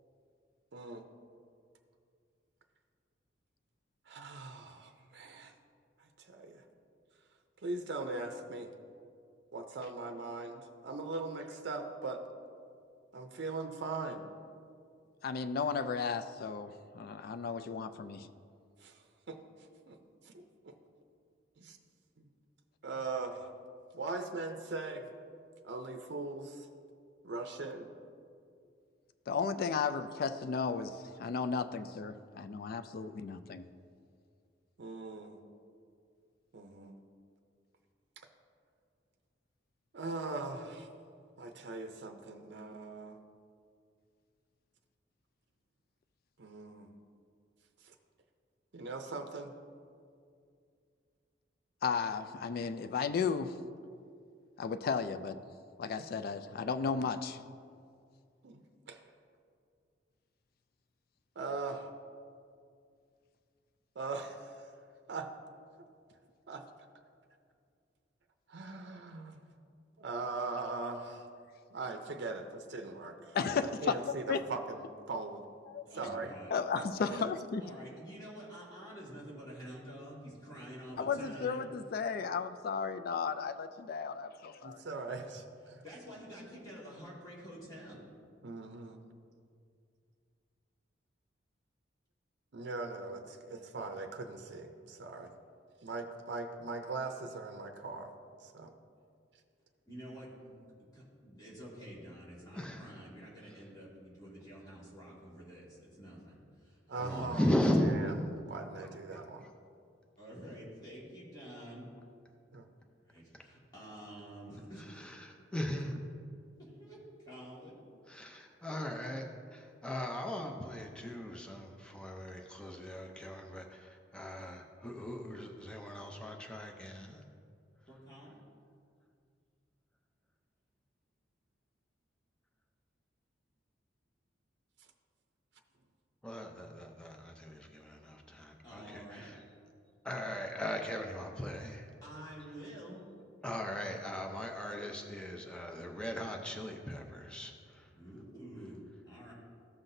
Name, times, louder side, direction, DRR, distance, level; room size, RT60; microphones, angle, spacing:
voice 1, 0.7-1.1 4.1-5.6 6.0-6.6 7.6-8.7 9.5-12.2 13.1-14.3 18.8-19.4 19.9-20.0 20.2-20.7 21.6-21.8 22.2-22.3 22.8-23.5 23.9-25.1 25.6-26.7 27.2-27.9 34.8-35.4 36.5-37.0 39.9-40.9 41.4-43.2 46.4-46.9 47.8-47.9 48.7-49.5 56.0-56.1 58.4-59.0 61.4-61.9 64.0-64.7 65.1-65.3 66.5-66.7 68.5-69.4 70.0-71.3 71.7-73.4 73.6-75.4 75.9-76.3 76.7-77.3 84.6-85.8 88.4-89.1 92.5-95.3 95.8-98.1 98.4-98.7 106.9-107.5 107.8-108.1 108.4-109.5 112.5-112.7, right 3 dB, 65° right, 5 dB, 0.6 m, -40 dB
voice 2, 15.2-18.3 29.3-33.6 51.8-53.5 54.6-55.4 55.8-57.4 73.3-73.9 74.3-74.4 75.7-75.9 76.5-77.6 81.0-84.8, left 5 dB, 55° left, 10 dB, 0.3 m, -34 dB
voice 3, 75.8-76.6 77.6-81.7 85.7-88.1 99.9-100.6 100.9-107.6 110.2-111.9 113.1-115.0 115.6-115.7 116.6-117.0 117.3-117.8 127.9-128.4 138.6-139.3 142.0-143.0 147.9-149.3, equal, 20° left, -7 dB, 2.1 m, -49 dB
voice 4, 107.0-108.1 109.1-109.2 115.0-116.0 118.1-127.3 136.2-139.4 140.0-141.9 143.4-147.9, left 1 dB, 5° left, 2 dB, 0.5 m, -37 dB
14.5 x 5.7 x 2.7 m, 2.3 s
head